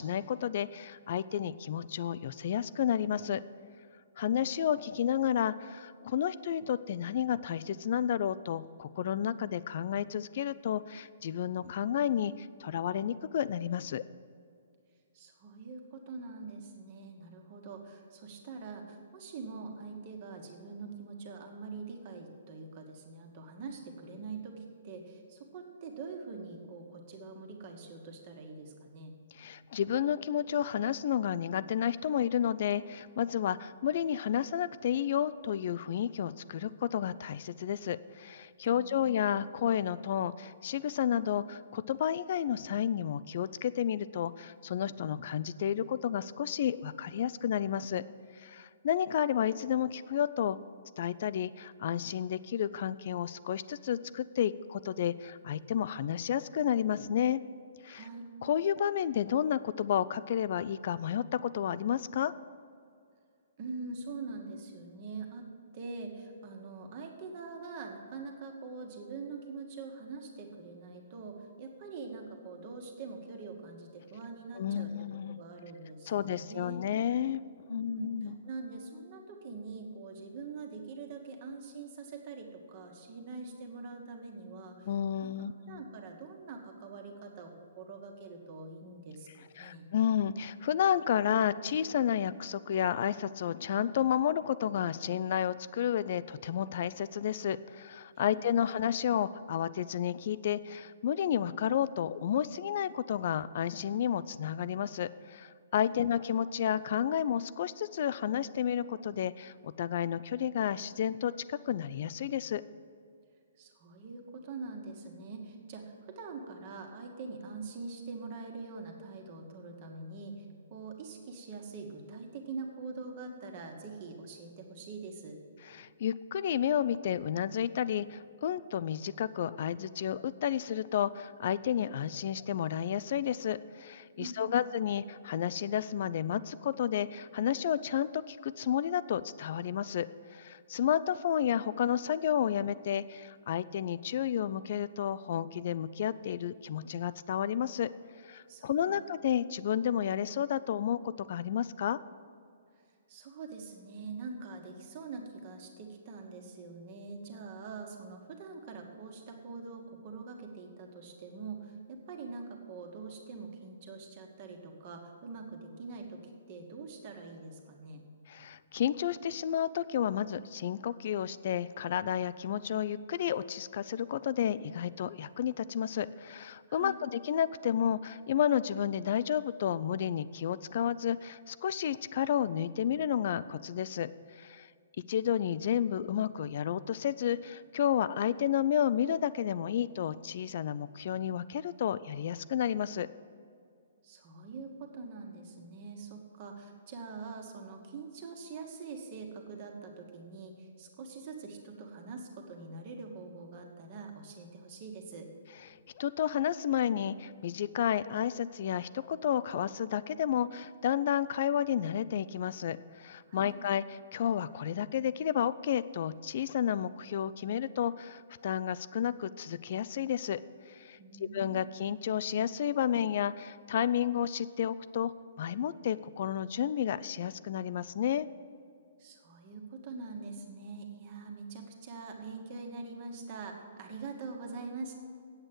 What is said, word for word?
ないことで相手に気持ちを寄せやすくなります。話を聞きながら、この人にとって何が大切なんだろうと心の中で考え続けると、自分の考えにとらわれにくくなります。そういうことなんですね。なるほど。そしたら、もしも相手が自分の気持ちをあんまり理解というかですね、あと話してくれないときって、そこってどういうふうにこうこっち側も理解しようとしたらいいですかね。自分の気持ちを話すのが苦手な人もいるので、まずは無理に話さなくていいよという雰囲気を作ることが大切です。表情や声のトーン、仕草など言葉以外のサインにも気をつけてみると、その人の感じていることが少しわかりやすくなります。何かあればいつでも聞くよと伝えたり、安心できる関係を少しずつ作っていくことで、相手も話しやすくなりますね。はい。こういう場面でどんな言葉をかければいいか迷ったことはありますか？うん、そうなんですよね。あって、あの、相手側がなかなかこう自分の気持ちを話してくれないと、やっぱりなんかこうどうしても距離を感じて不安になっうちゃうってことん、があるんですそうよですよね。ね。ううん、ん。なんでそんな時にこう自分ができるだけ安心させたりとか信頼してもらうためには、うなんか普段ん。からどんな関わり方を心がけるといいんですかね。うん、普段から小さな約束や挨拶をちゃんと守ることが信頼を作る上でとても大切です。へ相手のえ。話を慌てずに聞いて、無理に分かろうと思いすぎないことが安心にもつながります。相手の気持ちや考えも少しずつ話してみることで、お互いの距離が自然と近くなりやすいです。そういうことなんですね。じゃあ、普段から相手に安心してもらえるような態度を取るために、こう意識しやすい具体的な行動があったら、ぜひ教えてほしいです。ゆっくり目を見てうなずいたり、うんと短く相槌を打ったりすると、相手に安心してもらいやすいです。急がうんうん。ずに話し出すまで待つことで、話をちゃんと聞くつもりだと伝わります。スマートフォンや他の作業をやめて、相手に注意を向けると本気で向き合っている気持ちが伝わります。このそっか。中で自分でもやれそうだと思うことがありますか？そうですね。なんかできそうな気がしてきたんですよね。じゃあ、その普段からこうした行動を心がけていたとしても、やっぱりなんかこう、どうしても緊張しちゃったりとか、うまくできない時ってどうしたらいいですかね。緊張してしまうときは、まず深呼吸をして、体や気持ちをゆっくり落ち着かせることで意外と役に立ちます。うまはい。くできなくても、今の自分で大丈夫と無理に気を使わず、少し力を抜いてみるのがコツです。一度に全部うまくやろうとせず、今日は相手の目を見るだけでもいいと小さな目標に分けるとやりやすくなります。そういうことなんですね。そっか。じゃあ、その緊張しやすい性格だった時に、少しずつ人と話すことになれる方法があったら教えてほしいです。人と話す前に短い挨拶や一言を交わすだけでも、だんだん会話に慣れていきます。毎はい。回今日はこれだけできれば OK と小さな目標を決めると、負担が少なく続けやすいです。う自分がん。緊張しやすい場面やタイミングを知っておくと、前もって心の準備がしやすくなりますね。そういうことなんですね。いやー、めちゃくちゃ勉強になりました。ありがとうございました。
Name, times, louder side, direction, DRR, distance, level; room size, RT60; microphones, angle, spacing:
voice 1, 0.0-3.4 4.2-14.0 29.4-48.0 48.4-50.6 51.0-57.4 57.8-58.0 58.4-62.3 74.6-75.4 76.1-78.3 84.9-85.8 89.6-112.6 125.7-147.9 148.2-152.0 168.3-184.1 184.4-184.7 185.1-193.1 206.0-213.8 214.1-220.4 220.7-225.1 225.4-228.3, left 9 dB, 50° left, 17 dB, 0.3 m, -31 dB
voice 2, 15.1-29.1 38.6-39.2 57.9-58.3 63.6-65.5 65.7-76.8 77.7-84.9 85.2-89.9 98.3-98.7 105.9-106.1 113.6-125.4 134.2-134.6 148.5-149.0 153.1-166.2 166.5-168.0 176.7-177.0 194.0-205.3 213.3-213.6 221.0-221.6 229.0-235.0, right 4 dB, 40° right, 3 dB, 1.5 m, -44 dB
8.7 x 8.0 x 7.8 m, 2.3 s
figure-of-eight pair, 125°, 0 cm